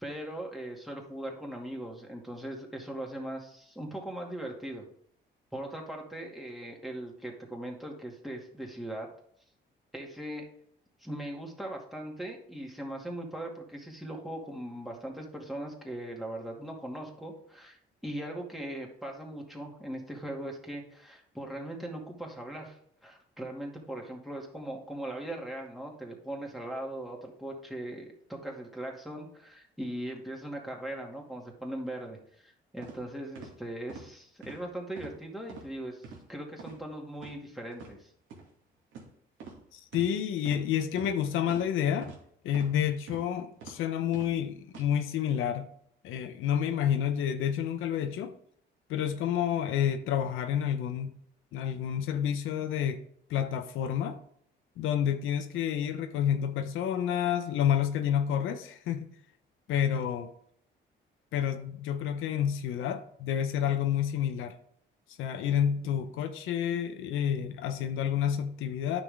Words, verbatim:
pero eh, suelo jugar con amigos, entonces eso lo hace más, un poco más divertido. Por otra parte, eh, el que te comento, el que es de, de ciudad, ese me gusta bastante y se me hace muy padre porque ese sí lo juego con bastantes personas que la verdad no conozco. Y algo que pasa mucho en este juego es que pues realmente no ocupas hablar. Realmente, por ejemplo, es como, como la vida real, ¿no? Te le pones al lado a otro coche, tocas el claxon y empieza una carrera, ¿no? Cuando se pone en verde. Entonces, este, es, es bastante divertido y te digo, es, creo que son tonos muy diferentes. Sí, y, y es que me gusta más la idea. Eh, de hecho, suena muy, muy similar. Eh, no me imagino, ye- de hecho nunca lo he hecho, pero es como eh, trabajar en algún, algún servicio de plataforma donde tienes que ir recogiendo personas. Lo malo es que allí no corres, pero, pero yo creo que en ciudad debe ser algo muy similar. O sea, ir en tu coche eh, haciendo algunas actividades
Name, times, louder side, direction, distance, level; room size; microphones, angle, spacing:
voice 1, 0.0-4.8 5.5-9.1 9.9-10.5 11.0-36.0 36.3-38.1, right 1 dB, ahead, 2.3 m, -39 dB
sound 1, 32.8-33.0 33.4-33.5 33.9-34.1 34.4-34.6 35.0-35.2 35.5-35.6 36.0-36.2 36.6-36.8 37.2-37.3 37.7-37.9 38.3-38.4 38.9-39.1 39.4-39.6 39.9-40.1 40.5-40.6 41.0-41.1 41.5-41.6 42.0-42.2 42.5-42.7 43.1-43.3 43.6-43.8 44.1-44.3 44.7-44.8, right 5 dB, 90° right, 2.4 m, -45 dB
voice 2, 39.7-42.1 42.4-45.7 46.0-48.3 48.9-51.2 51.5-53.0 53.3-54.2 54.8-59.1 59.7-60.3 61.3-64.5 65.2-69.0, left 9 dB, 90° left, 0.8 m, -29 dB
9.8 x 6.0 x 3.6 m
cardioid pair, 90°, 20 cm